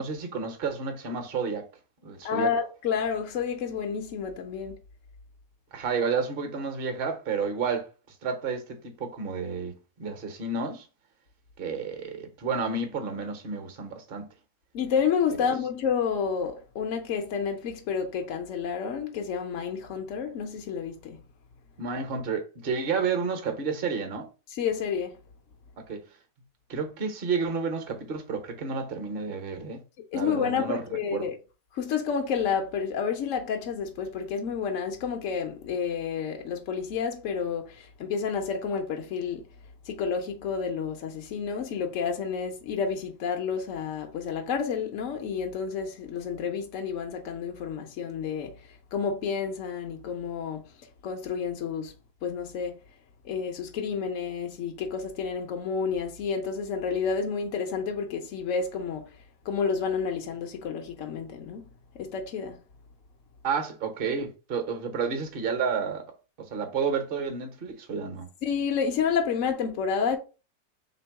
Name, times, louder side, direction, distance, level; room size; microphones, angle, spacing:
voice 1, 0.0-1.6 2.0-2.5 5.7-7.9 8.2-10.9 11.6-14.3 21.8-24.3 25.9-26.0 26.7-29.8 30.1-30.8 31.1-31.3 63.4-66.1 66.4-68.3, right 5 dB, 45° right, 0.8 m, -31 dB
voice 2, 2.2-4.8 14.7-21.2 24.5-25.2 30.1-31.4 31.7-39.5 39.9-50.7 51.0-51.9 52.2-52.8 53.2-59.1 59.5-61.7 61.9-62.6 68.4-70.2, left 6 dB, 65° left, 0.8 m, -30 dB
3.4 x 2.9 x 4.5 m
omnidirectional pair, 1.9 m